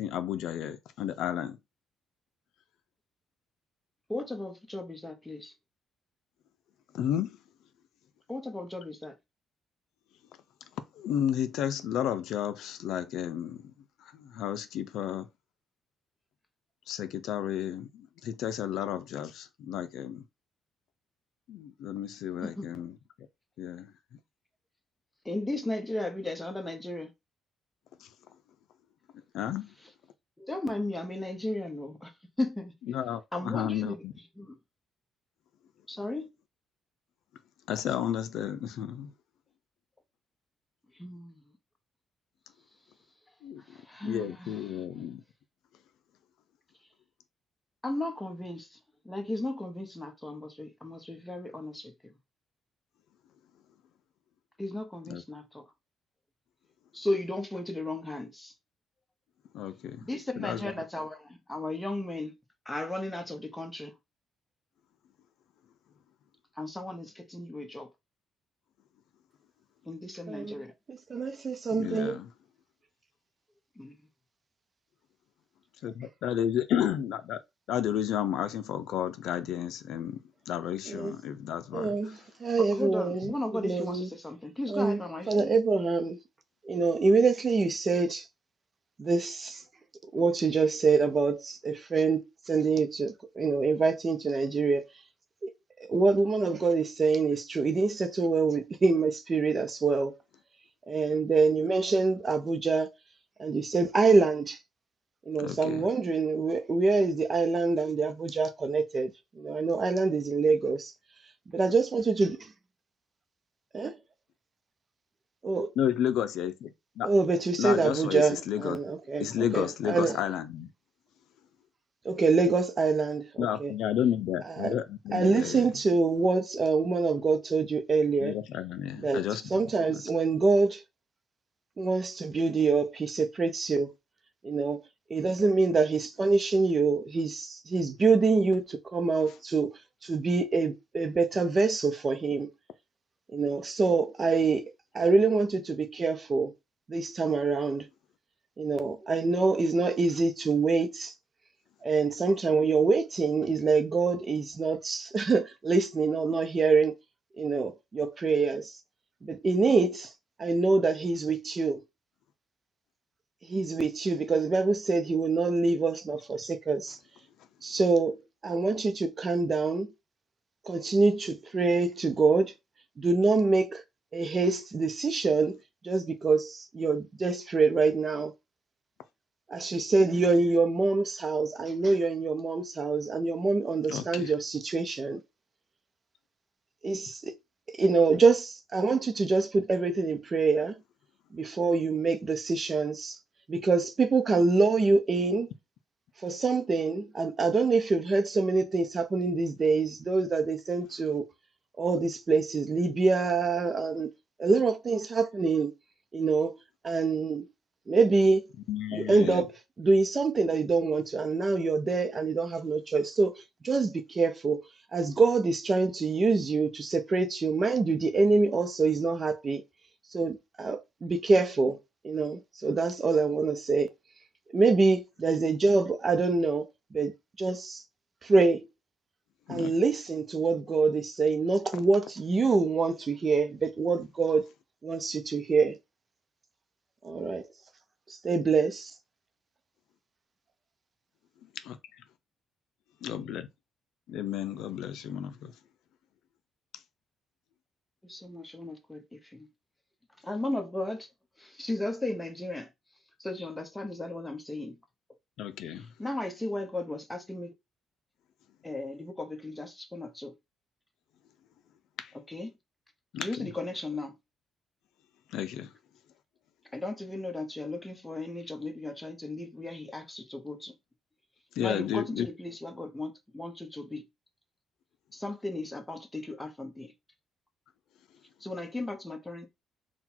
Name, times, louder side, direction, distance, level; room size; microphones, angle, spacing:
voice 1, 0.0-1.6 6.9-7.4 10.9-13.7 14.0-15.3 16.9-20.2 21.5-22.9 23.6-23.9 28.0-28.1 29.3-29.7 32.9-34.1 37.7-39.1 43.4-43.8 44.0-45.2 55.1-55.2 59.5-60.1 60.4-60.7 71.7-72.3 75.8-77.4 77.7-80.2 80.5-82.2 83.2-83.3 105.4-105.9 115.8-117.1 117.6-118.8 119.2-120.7 123.4-125.7 128.2-129.6 129.9-130.0 139.3-139.4 183.9-184.3 208.7-209.5 229.5-229.7 241.4-242.0 243.0-243.5 244.1-245.5 255.4-255.9 262.0-262.1 263.1-263.5 265.3-265.7 271.6-272.3, left 10 dB, 85° left, 0.4 m, -32 dB
voice 2, 4.1-5.5 8.3-9.2 22.4-22.7 25.2-27.1 30.4-32.1 32.4-32.8 33.3-34.0 34.4-34.6 35.9-36.3 40.9-41.5 43.7-44.6 47.8-48.8 49.0-52.1 54.6-55.7 56.9-58.5 60.0-62.4 62.6-64.0 66.6-67.9 69.8-70.7 73.8-74.0 82.6-85.5 248.0-249.5 250.2-251.1 251.4-252.7 253.2-254.8 255.6-257.5 258.6-260.4 262.3-262.5 263.2-264.2 266.7-270.7 271.6-274.1 275.1-276.9 278.4-279.5, left 2 dB, 10° left, 1.0 m, -36 dB
voice 3, 70.3-70.6 70.9-72.2 80.9-81.1 81.7-82.1 82.4-83.3 83.6-84.1 84.7-85.0 85.3-86.2 86.6-88.3 89.0-89.6 90.1-94.8 95.4-95.5 95.8-100.2 100.9-102.9 103.4-104.6 105.3-110.9 111.5-112.5 113.7-113.9 115.4-115.7 117.0-119.3 119.5-120.2 122.0-123.7 124.6-124.7 125.1-128.3 129.0-129.2 129.5-130.8 131.8-133.9 134.4-134.8 135.1-139.7 140.0-142.5 143.3-146.5 146.9-147.9 148.6-151.1 151.8-156.9 157.4-158.7 159.2-160.1 160.4-161.8 163.5-167.0 167.6-169.9 170.7-172.5 173.0-173.8 174.1-175.6 175.8-178.3 179.5-185.2 186.8-187.4 187.8-190.7 191.3-193.2 193.5-195.5 196.2-201.3 201.8-204.1 204.4-205.7 206.1-206.6 206.8-207.5 207.9-208.5 208.9-214.6 214.9-219.6 220.1-223.9 224.5-227.1 227.4-227.8 228.2-228.7 229.5-234.5 234.8-235.8 237.0-237.4 238.2-238.9, right 4 dB, 40° right, 0.7 m, -25 dB
3.8 x 2.3 x 4.3 m
cardioid pair, 90°, 0 cm